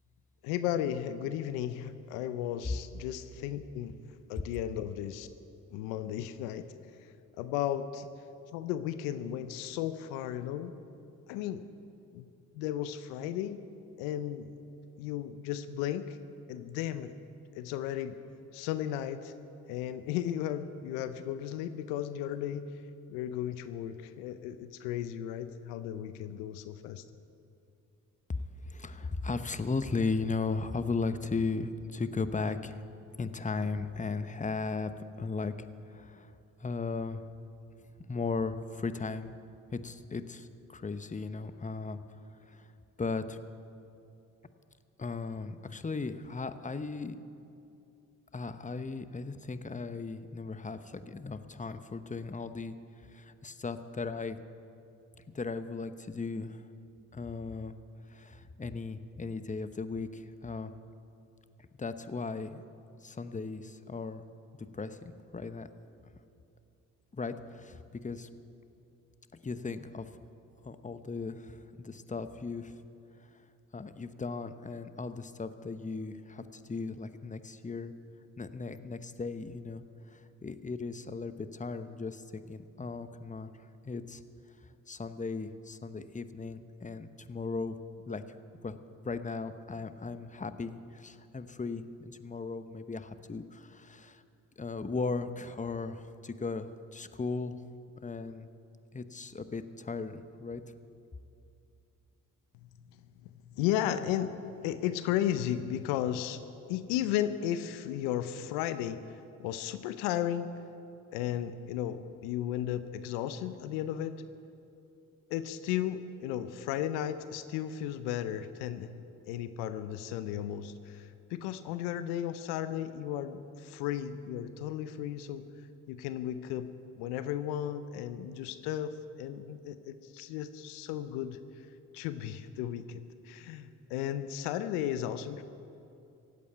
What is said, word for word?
Hey buddy, good evening. I was just thinking at the end of this Monday night about how the weekend went so far, you know? I mean, there was Friday and you just blink and damn it, it's already Sunday night and you have you have to go to sleep because the other day we're going to work. I- I- It's crazy, right? How the weekend goes so fast. Absolutely, you know, I would like to to go back in time and have uh, like uh more free time. It's it's crazy, you know. Uh, but um, actually, I I uh, I I don't think I never have like enough time for doing all the stuff that I that I would like to do. Uh, any any day of the week. Uh, That's why Sundays are depressing, right? Now, right? Because you think of all the the stuff you've uh, you've done and all the stuff that you have to do like next year, ne- ne- next day. You know, it, it is a little bit tiring just thinking, oh come on, it's Sunday Sunday evening and tomorrow like well right now I'm I'm happy I'm free and tomorrow maybe I have to uh, work or to go to school and it's a bit tiring, right? Yeah, and i- it's crazy because e- even if your Friday was super tiring and you know you end up exhausted at the end of it, it's still, you know, Friday night still feels better than any part of the Sunday almost. Because on the other day, on Saturday, you are free. You are totally free. So you can wake up whenever you want and do stuff. And i- it's just so good to be the weekend. And Saturday is also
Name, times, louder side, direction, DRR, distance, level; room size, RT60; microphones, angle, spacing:
voice 1, 0.4-3.9 4.3-5.3 5.7-6.7 7.4-8.1 8.5-10.7 11.3-11.6 12.1-12.2 12.5-13.6 14.0-14.6 15.0-16.2 16.5-17.1 17.5-18.2 18.5-19.3 19.7-22.7 23.1-27.0 103.2-104.3 104.6-106.4 106.7-109.0 109.4-110.5 111.1-114.2 115.3-118.9 119.3-125.4 125.9-126.7 127.0-131.4 131.9-135.4, left 11 dB, 85° left, 12 dB, 0.7 m, -34 dB
voice 2, 28.6-32.8 33.2-34.9 35.2-36.3 36.6-37.2 38.1-39.3 39.7-42.0 42.5-42.7 43.0-43.4 45.0-47.2 48.3-52.8 53.1-54.4 55.3-56.7 57.1-57.7 58.1-60.7 61.8-62.6 63.0-64.2 64.5-65.7 67.1-68.3 69.4-70.1 70.6-72.7 73.7-77.9 78.4-83.5 83.8-84.2 84.9-87.8 88.1-88.2 88.6-88.8 89.0-94.2 94.6-97.7 98.0-98.5 98.9-100.6, left 4 dB, 20° left, 11 dB, 1.0 m, -37 dB
16.0 x 8.5 x 9.2 m, 2.6 s
hypercardioid pair, 45°, 38 cm